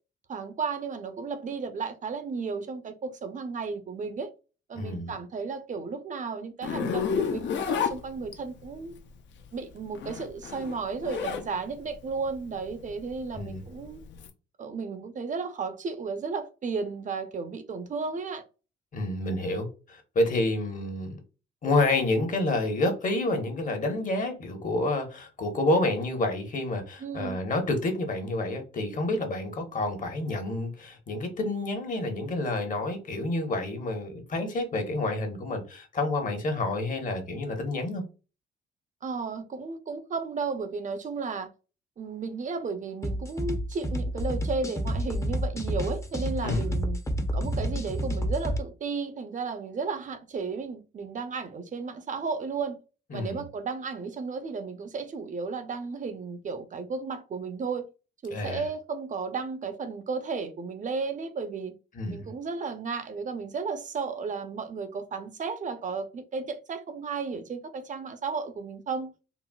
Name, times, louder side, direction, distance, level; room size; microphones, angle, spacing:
voice 1, 0.3-4.3 4.7-8.9 9.5-14.0 14.6-18.4 27.0-27.4 39.0-41.5 42.0-47.0 47.3-52.8 53.1-57.9 58.2-61.7 62.1-69.1, right 4 dB, 40° right, 0.6 m, -34 dB
voice 2, 4.7-5.1 13.3-13.6 18.9-21.2 21.6-38.0 46.4-46.6 53.1-53.4 58.3-58.6 61.9-62.3, left 2 dB, 40° left, 1.0 m, -29 dB
Zipper (clothing), 6.6-8.6 9.8-11.5 11.9-14.3, left 7 dB, 65° left, 0.6 m, -31 dB
sound 1, 43.0-48.6, equal, 15° left, 0.6 m, -29 dB
3.9 x 2.1 x 2.3 m
cardioid pair, 90°, 20 cm